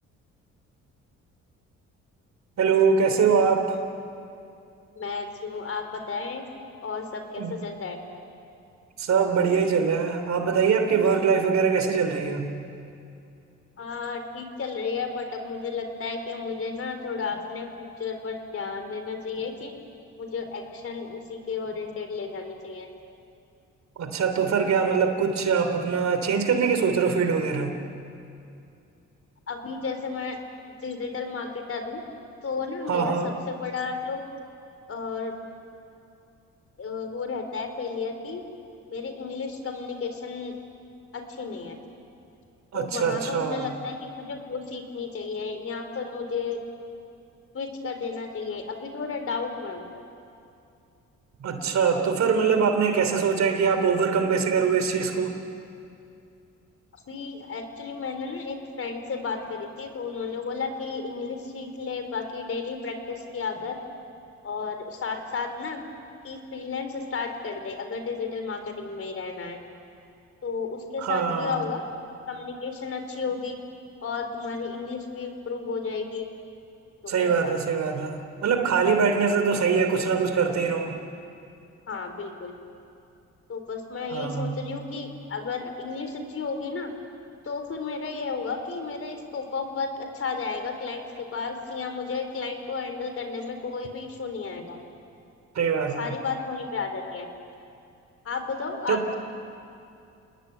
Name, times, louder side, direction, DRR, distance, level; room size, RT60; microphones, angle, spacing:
voice 1, 2.6-3.8 7.4-7.5 9.0-12.5 24.0-27.8 32.9-33.3 42.7-43.7 51.4-55.3 71.0-71.6 77.1-80.9 84.1-84.5 95.5-96.2 98.9-99.0, right 6 dB, 65° right, 6 dB, 3.3 m, -23 dB
voice 2, 5.0-6.4 6.8-8.0 13.8-19.7 20.2-22.9 29.5-30.4 30.8-32.0 32.4-34.2 34.9-35.3 36.8-38.4 38.9-40.5 41.1-41.8 42.7-46.6 47.5-49.9 56.9-63.8 64.4-65.8 66.2-69.6 70.4-71.8 72.3-73.6 74.0-76.3 77.0-77.5 81.9-82.5 83.5-86.9 87.5-91.1 91.3-94.8 96.0-97.3 98.2-99.1, left 4 dB, 50° left, 6 dB, 4.0 m, -33 dB
29.5 x 20.0 x 9.1 m, 2.6 s
cardioid pair, 90°, 30 cm